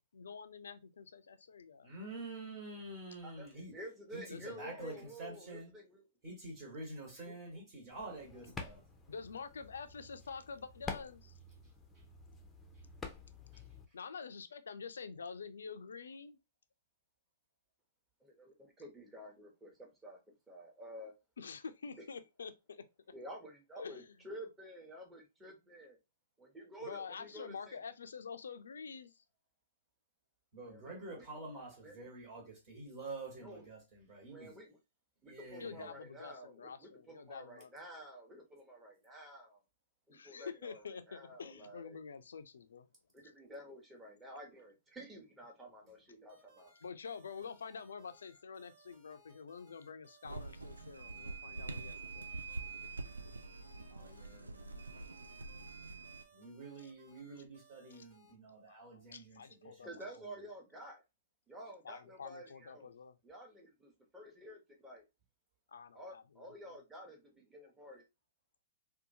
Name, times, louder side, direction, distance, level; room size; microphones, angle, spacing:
voice 1, 0.1-2.0 4.3-5.1 9.1-11.4 13.9-16.4 21.4-22.9 23.8-24.2 26.8-29.2 35.6-37.7 40.1-42.9 46.8-52.3 56.8-56.9 57.9-58.1 58.7-60.1 61.8-63.2 65.7-66.8, left 5 dB, 75° left, 0.3 m, -48 dB
voice 2, 1.8-3.8 4.1-5.7 6.2-8.8 13.5-13.6 30.5-34.5 35.2-35.9 53.9-55.0 56.3-59.8 60.1-60.4, right 2 dB, 40° right, 1.2 m, -48 dB
voice 3, 3.2-6.0 7.2-7.6 18.2-20.2 20.5-21.1 23.1-26.0 26.4-27.8 30.7-31.3 31.8-31.9 33.4-33.6 34.2-34.8 35.2-39.6 40.1-42.0 43.1-46.7 59.8-61.0 61.5-62.9 63.2-65.0 65.9-68.0, right 1 dB, 15° right, 0.9 m, -51 dB
sound 1, 7.9-13.8, left 3 dB, 10° left, 0.5 m, -49 dB
sound 2, 46.3-58.3, right 1 dB, 70° right, 1.4 m, -65 dB
sound 3, 50.2-56.2, right 3 dB, 90° right, 0.3 m, -45 dB
2.7 x 2.2 x 2.6 m
hypercardioid pair, 115°, 0 cm